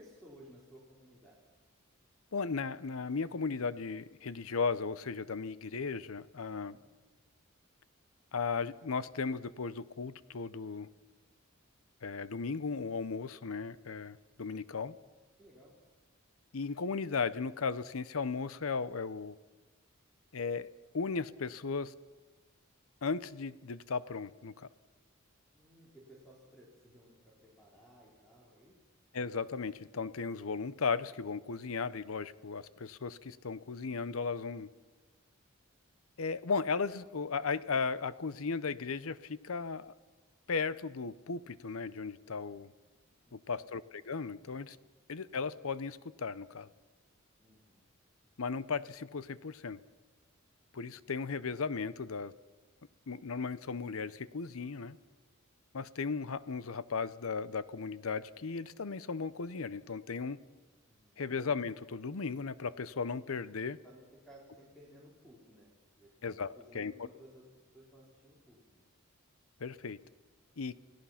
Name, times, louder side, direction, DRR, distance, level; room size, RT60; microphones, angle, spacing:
voice 1, 0.0-1.4 6.4-6.9 15.4-15.7 25.5-28.7 43.3-43.7 44.8-45.0 47.4-47.8 60.9-61.3 63.8-65.7 66.0-68.8 70.5-70.6, equal, 5° left, -6 dB, 4.2 m, -58 dB
voice 2, 2.3-6.8 8.3-10.9 12.0-14.9 16.5-19.4 20.3-20.7 20.9-21.9 23.0-24.7 29.1-34.7 36.2-39.9 40.5-42.7 43.3-44.8 45.1-46.7 48.4-49.8 50.7-52.3 53.1-55.0 55.7-60.4 61.2-63.8 66.2-66.9 69.6-70.0 70.6-70.7, left 5 dB, 85° left, 16 dB, 0.7 m, -36 dB
29.5 x 17.0 x 5.8 m, 1.2 s
head